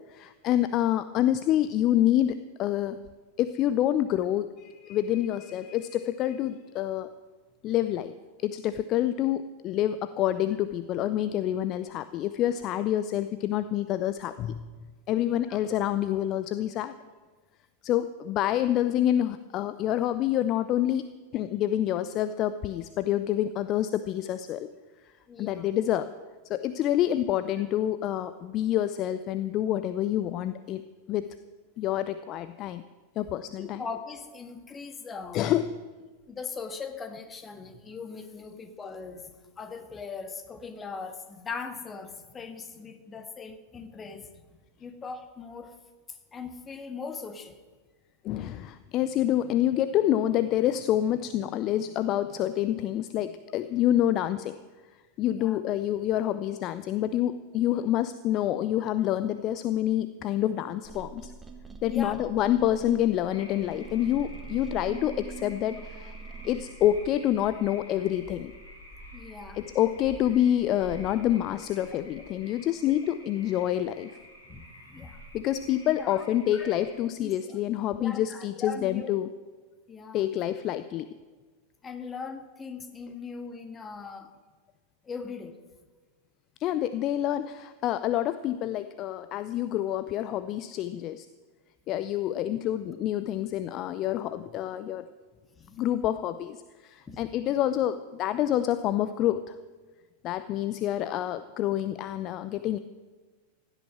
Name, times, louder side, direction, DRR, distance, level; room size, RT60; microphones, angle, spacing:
voice 1, 0.1-3.0 3.4-7.1 7.6-8.1 8.4-14.6 15.1-16.9 17.8-21.1 21.3-24.7 25.4-26.1 26.5-30.8 31.1-31.2 31.8-32.8 33.2-33.8 35.3-35.8 48.2-54.6 55.2-61.3 61.8-66.1 66.4-68.5 69.5-74.2 75.3-79.3 80.1-81.1 86.6-91.3 91.9-95.1 95.8-99.5 100.2-102.8, left 12 dB, 35° left, 13 dB, 0.5 m, -27 dB
voice 2, 15.2-15.6 25.3-25.7 33.6-35.5 36.3-45.7 46.1-47.6 55.3-55.6 61.9-62.2 69.1-69.7 72.8-72.9 74.4-75.2 75.9-76.2 76.5-76.9 77.2-77.6 77.9-79.1 79.9-80.3 81.8-84.3 85.0-85.5 95.6-95.8 97.1-97.2, left 5 dB, 20° left, 8 dB, 1.5 m, -40 dB
sound 1, 60.8-66.6, right 5 dB, 10° right, 1.6 m, -43 dB
sound 2, 63.3-77.0, equal, 80° left, 6.5 m, -49 dB
16.5 x 11.5 x 6.1 m, 1.3 s
figure-of-eight pair, 90°, 0 cm